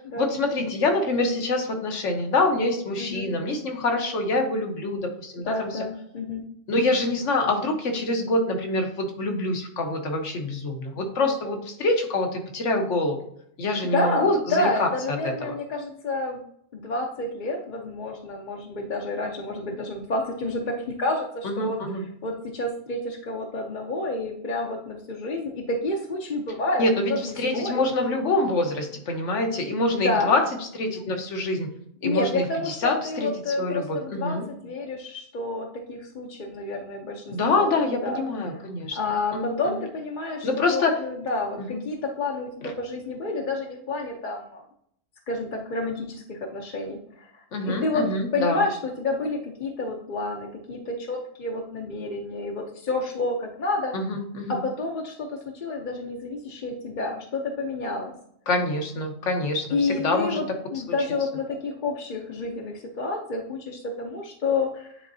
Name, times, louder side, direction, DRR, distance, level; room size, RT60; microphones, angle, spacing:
voice 1, 0.2-5.8 6.7-13.2 13.6-15.5 21.4-22.0 26.8-30.4 30.7-31.7 32.0-33.3 33.6-34.5 37.3-39.0 39.3-39.8 40.4-41.0 41.7-41.8 42.6-42.7 47.5-48.6 53.9-54.6 58.5-60.8, left 2 dB, 75° left, 4 dB, 1.3 m, -25 dB
voice 2, 3.0-3.3 5.5-6.4 13.9-14.2 14.5-16.4 16.7-20.6 21.0-21.8 22.2-27.8 29.8-30.3 32.0-38.2 38.9-44.6 45.3-48.1 48.3-53.9 54.5-58.1 59.7-64.9, left 2 dB, 45° left, 0 dB, 0.8 m, -29 dB
9.5 x 3.8 x 2.7 m, 0.69 s
omnidirectional pair, 1.3 m